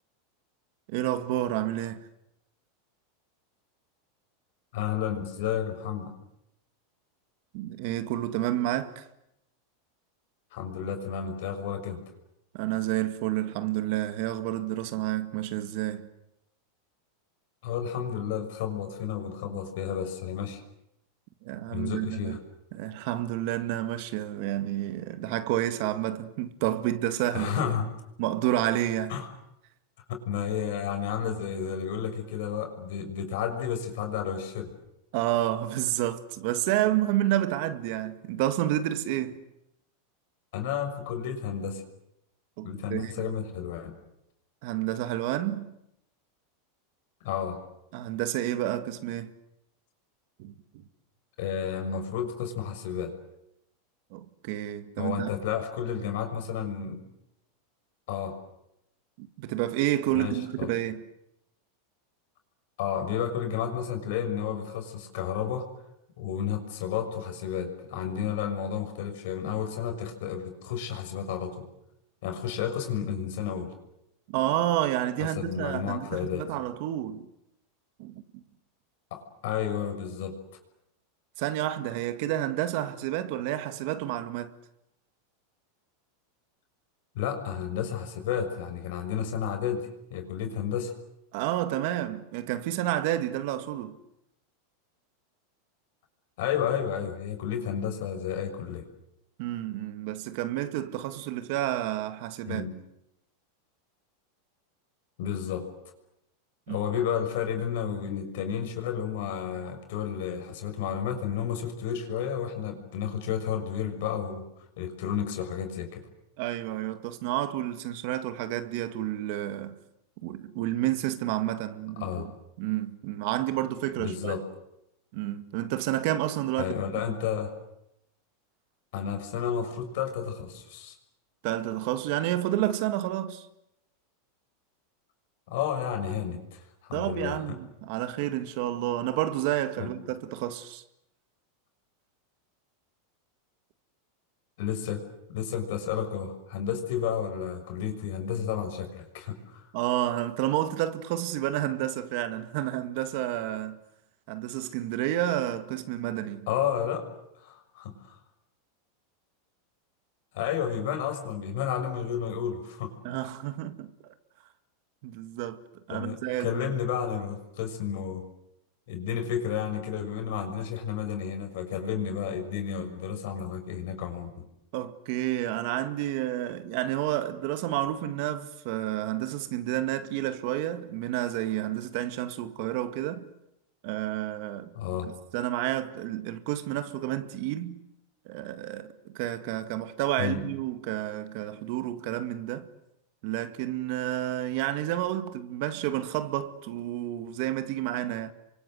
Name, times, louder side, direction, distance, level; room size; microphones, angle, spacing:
voice 1, 0.9-2.0 7.5-9.1 12.5-16.1 21.4-22.4 22.7-27.7 28.2-29.1 35.1-39.4 42.6-43.3 44.6-45.7 47.9-49.3 50.4-50.8 54.1-55.3 59.2-61.0 74.3-77.3 78.0-78.4 81.4-84.5 91.3-94.0 99.4-102.7 106.7-106.8 116.4-119.8 120.2-122.3 122.6-124.4 125.1-126.7 131.4-133.5 136.9-140.8 149.7-153.8 154.3-156.5 163.0-164.1 165.0-165.6 165.9-166.7 174.7-183.2 183.8-184.7 185.1-187.8 188.3-192.7 193.2-198.3, right 13 dB, 60° right, 2.1 m, -30 dB
voice 2, 4.7-6.1 10.5-12.0 17.6-20.6 21.7-22.4 27.3-27.9 29.1-29.3 30.1-34.7 40.5-41.8 42.6-43.9 47.2-47.6 51.4-53.1 55.0-57.0 58.1-58.4 60.1-60.7 62.8-65.7 66.2-71.7 72.2-73.7 75.2-76.5 79.1-80.4 87.1-90.9 96.4-98.9 102.5-102.8 105.2-105.7 106.7-114.5 114.8-116.0 122.0-122.3 124.0-124.5 126.6-127.5 128.9-130.9 135.5-137.4 139.8-139.9 144.6-145.0 145.3-149.6 156.5-157.1 157.4-158.1 160.3-162.9 165.9-168.3 168.9-174.5 184.7-185.1 190.2-190.5, left 8 dB, 65° left, 6.1 m, -31 dB
29.5 x 24.5 x 8.0 m
supercardioid pair, 140°, 0 cm